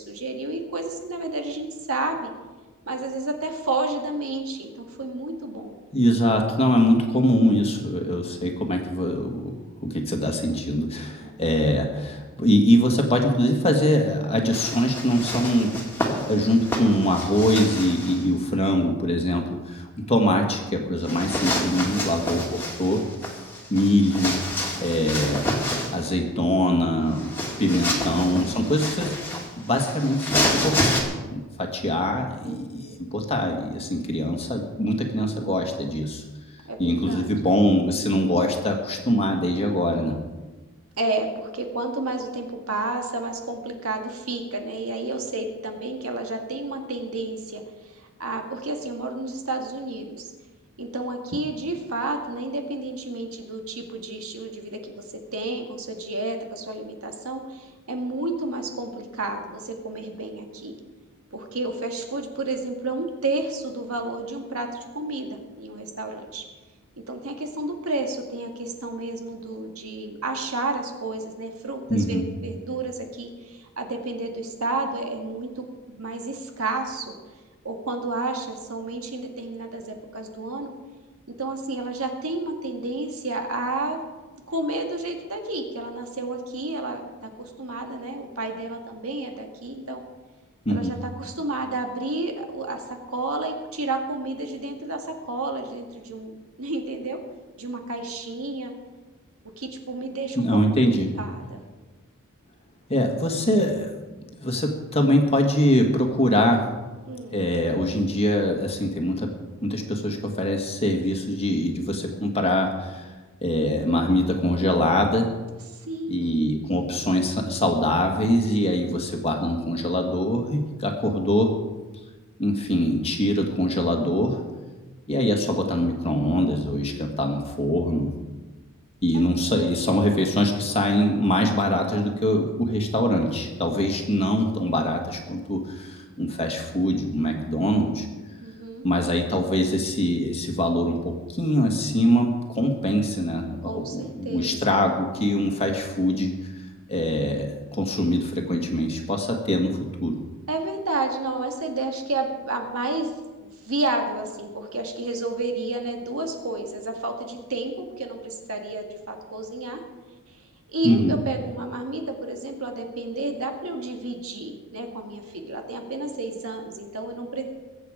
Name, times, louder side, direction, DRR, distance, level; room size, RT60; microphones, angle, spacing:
voice 1, 0.0-2.3 2.9-5.8 7.6-7.8 11.2-11.4 21.4-22.1 27.7-28.2 32.4-33.0 36.6-37.3 41.0-50.3 50.8-55.0 55.3-60.7 61.3-66.4 67.1-77.2 77.6-80.7 81.4-84.0 84.5-90.0 90.7-97.2 97.6-98.7 99.6-100.9 101.2-101.6 107.1-107.4 115.9-116.4 129.1-129.2 129.5-129.7 138.4-138.9 143.7-144.6 150.5-153.1 153.4-159.8 160.3-160.4 160.7-167.4, right 2 dB, 65° right, 4 dB, 1.9 m, -31 dB
voice 2, 5.9-15.8 16.1-23.0 23.7-24.4 24.8-25.5 25.9-27.3 27.6-29.1 29.6-31.0 31.3-36.2 36.8-40.2 71.9-72.3 90.6-90.9 100.4-101.1 102.9-103.9 104.4-106.6 107.3-109.3 109.6-113.1 113.4-115.3 116.1-121.5 122.4-124.4 125.1-128.1 129.0-138.1 138.8-150.2 160.8-161.2, equal, 25° left, 3 dB, 1.7 m, -23 dB
sound 1, 14.5-18.3 21.0-26.1 27.1-31.0, left 1 dB, 10° left, 2.2 m, -28 dB
21.5 x 8.1 x 5.0 m, 1.2 s
head